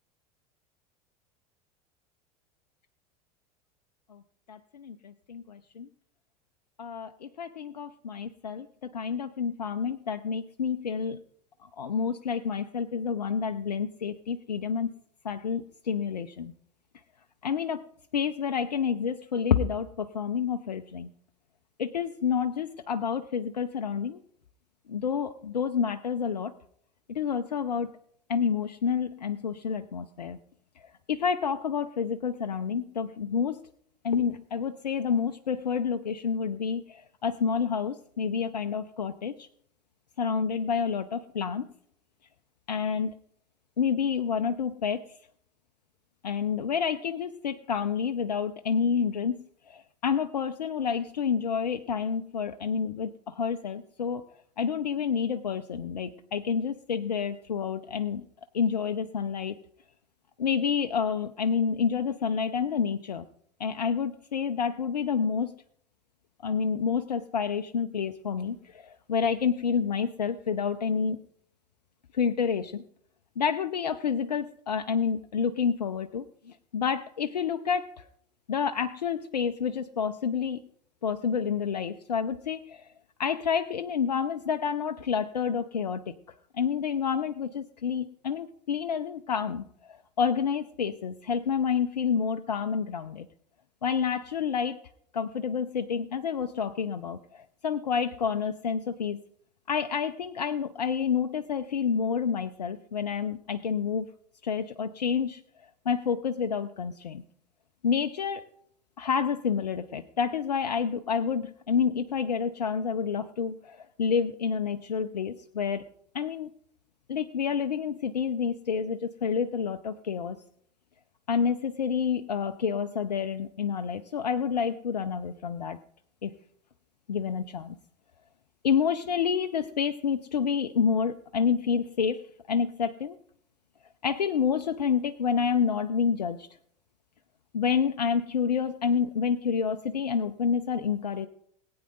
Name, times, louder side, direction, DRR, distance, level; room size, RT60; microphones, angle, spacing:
voice 1, 4.5-5.9 6.8-8.7 8.9-11.2 11.8-14.9 15.2-16.5 17.4-17.8 18.1-21.1 21.8-24.2 24.9-26.5 27.1-27.9 28.3-30.4 31.1-33.6 34.0-39.5 40.2-41.6 42.7-43.1 43.8-45.0 46.2-49.4 49.7-54.2 54.6-58.2 58.5-59.6 60.4-63.3 63.6-65.5 66.4-71.2 72.1-72.8 73.4-78.1 78.5-80.6 81.0-82.9 83.2-86.1 86.5-93.3 93.8-94.8 95.1-99.2 99.7-104.1 104.4-105.4 105.9-107.2 107.8-108.4 109.0-115.8 116.1-116.5 117.1-120.4 121.3-125.8 126.2-126.3 127.1-127.8 128.6-133.2 134.0-136.5 137.5-141.3, left 6 dB, 75° left, 8 dB, 0.6 m, -29 dB
19.5 x 8.8 x 3.9 m, 0.68 s
figure-of-eight pair, 80°, 21 cm